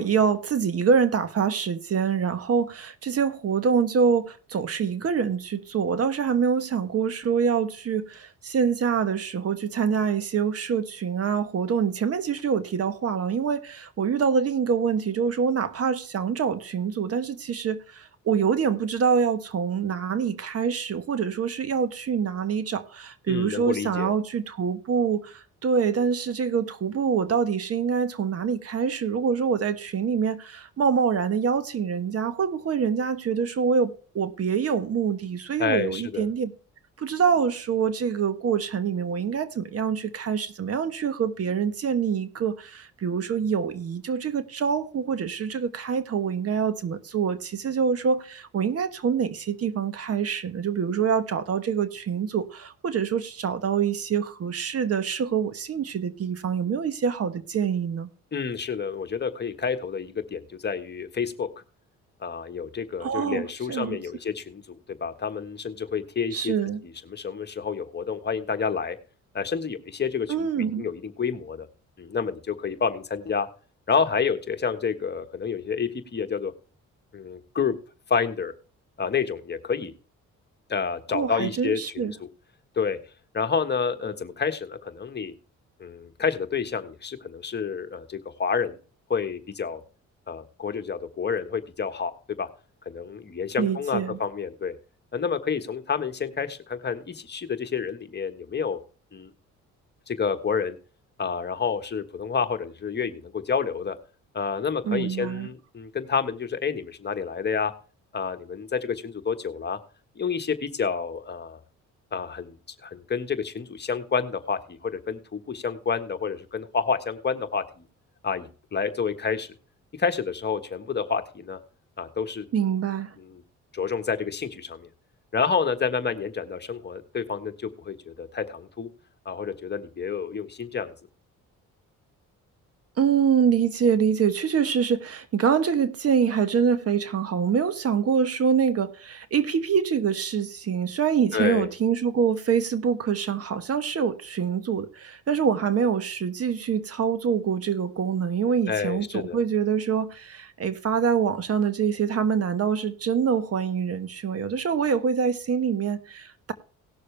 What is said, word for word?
要自己一个人打发时间，然后这些活动就总是一个人去做。我倒是还没有想过说要去线下的时候去参加一些社群啊活动。你前面其实有提到画廊，因为我遇到的另一个问题就是说我哪怕想找群组，但是其实我有点不知道要从哪里开始，或者说是要去哪里找。比如嗯，能说想够理解。要去徒步，对，但是这个徒步我到底是应该从哪里开始？如果说我在群里面贸贸然的邀请人家，会不会人家觉得说我有我别有目的？所以我哎，有一是的。点点不知道说这个过程里面我应该怎么样去开始，怎么样去和别人建立一个，比如说友谊，就这个招呼或者是这个开头我应该要怎么做？其次就是说我应该从哪些地方开始呢？就比如说要找到这个群组，或者说是找到一些合适的、适合我兴趣的地方，有没有一些好的建议呢？嗯，是的，我觉得可以开头的一个点就在于 Facebook，啊，有这个就是脸哦，书这样子，上面有一些群组，对吧？他们甚至会贴一些自是，己什么什么时候有活动，欢迎大家来，呃，甚至有一些这个群组已经嗯，有一定规模的，嗯，那么你就可以报名参加。然后还有这像这个可能有一些 A P P 啊，叫做嗯 Group Finder 啊那种也可以，呃，找哦，还到一些群真是，组，对。然后呢，呃，怎么开始呢？可能你嗯，开始的对象也是可能是呃这个华人会比较呃国就叫做国人会比较好，对吧？可能语言相通啊各理解，方面对，呃，那么可以从他们先开始，看看一起去的这些人里面有没有嗯这个国人啊、然后是普通话或者是粤语能够交流的，呃，那么可以先明白，嗯跟他们就是哎你们是哪里来的呀？啊、你们在这个群组多久了？用一些比较呃啊，很很跟这个群组相关的话题，或者跟徒步相关的，或者是跟画画相关的话题啊，以来作为开始。一开始的时候，全部的话题呢，啊，都是明白，嗯着重在这个兴趣上面，然后呢，再慢慢延展到生活，对方呢就不会觉得太唐突啊，或者觉得你别有用心这样子。嗯，理解理解，确确实实，你刚刚这个建议还真的非常好。我没有想过说那个 A P P 这个事情，虽然以前有对，听说过 Facebook 上好像是有群组的，但是我还没有实际去操作过这个功能。因为以前哎，我是的，总会觉得说，哎，发在网上的这些，他们难道是真的欢迎人去吗？有的时候我也会在心里面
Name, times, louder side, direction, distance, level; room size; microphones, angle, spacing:
voice 1, 0.0-36.5 37.0-58.1 63.0-64.0 66.3-66.8 70.3-70.9 81.1-82.1 93.6-94.2 104.8-105.5 122.5-123.2 133.0-156.5, right 7 dB, 50° right, 1.2 m, -25 dB
voice 2, 23.3-24.1 35.6-36.2 58.3-61.5 62.2-66.5 66.8-69.0 69.3-71.7 72.0-73.5 73.9-76.5 77.1-77.7 78.1-78.5 79.0-79.9 80.7-82.2 82.8-83.0 83.3-85.3 85.8-88.8 89.1-89.8 90.3-92.1 92.4-92.5 92.8-94.7 95.1-98.8 99.1-99.3 100.1-100.8 101.2-104.0 104.3-107.7 108.1-109.8 110.1-111.6 112.1-112.6 112.8-117.8 118.2-119.5 119.9-121.6 122.0-122.5 123.2-123.4 123.7-124.9 125.3-128.9 129.2-130.9 141.3-141.7 148.7-149.4, left 6 dB, 35° left, 1.3 m, -29 dB
18.0 x 6.7 x 3.3 m
cardioid pair, 90°, 30 cm